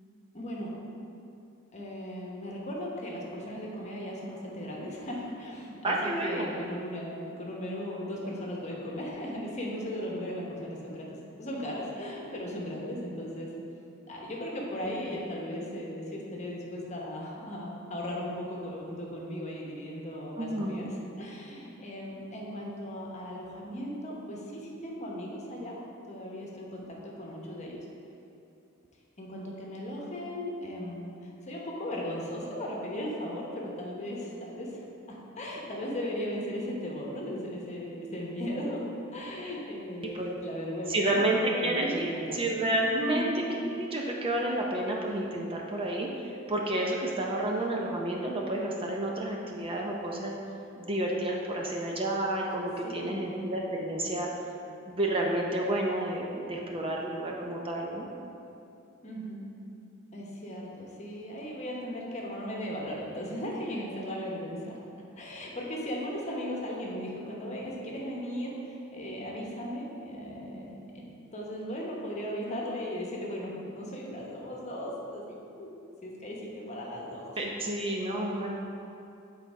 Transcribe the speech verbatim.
Bueno, eh, me recuerdo que las porciones de comida ya son bastante grandes, Ah, qué así que, bueno. bueno, una con un menú dos personas pueden comer. Sí, en Museo del Orgullo las porciones son grandes. Son caras, pero son grandes. Entonces, ah, yo creo que por ahí ella tal vez, eh, sí estaría dispuesta a a ahorrar un poco co junto conmigo ahí dividiendo las Ujú. comidas. Em, en cuanto al alojamiento, pues sí, sí tengo amigos allá, todavía estoy en contacto con muchos de ellos. En cuanto a que me alojen, em, soy un poco vergonzosa para pedir el favor, pero tal vez tal vez tal vez debería vencer ese temor, ¿no? Ese ese ese miedo, Y eh, por porque la si vergüenza sí me realmente me quieres ir, limita. si realmente quieres ir, yo creo que vale la pena, pues, intentar por ahí, porque eso que estás ahorrando en alojamiento lo puedes gastar en otras actividades o cosas divertidas por hacer allá, y como que tienes Sí. una experiencia vi realmente buena de de explorar el lugar como tal, ¿no? Ujú. Es cierto, sí, ahí voy a tener que armarme de valor, entonces, y vencer la vergüenza. Porque sí, algunos amigos, alguien me dijo: "Cuando vengas, si quieres venir, eh, avísame". Eh, entonces, bueno, podría avisarle y decirle: "Bueno, no soy una, somos dos, así que si es que hay sitio para las dos". Eh, sí, no, bueno.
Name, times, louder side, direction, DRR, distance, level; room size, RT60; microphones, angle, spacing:
voice 1, 0.3-0.7 1.7-13.5 14.1-25.8 26.0-27.8 29.2-42.4 43.0-43.3 52.8-53.4 59.0-59.5 60.1-64.8 65.1-71.0 71.3-75.7 76.0-77.5, equal, 35° left, -3 dB, 1.0 m, -37 dB
voice 2, 5.8-6.6 14.8-14.9 20.4-20.9 40.0-40.4 40.9-46.1 46.5-50.4 50.8-54.3 54.8-58.1 77.4-78.5, right 1 dB, 25° right, -1 dB, 0.6 m, -30 dB
7.8 x 4.0 x 4.7 m, 2.7 s
head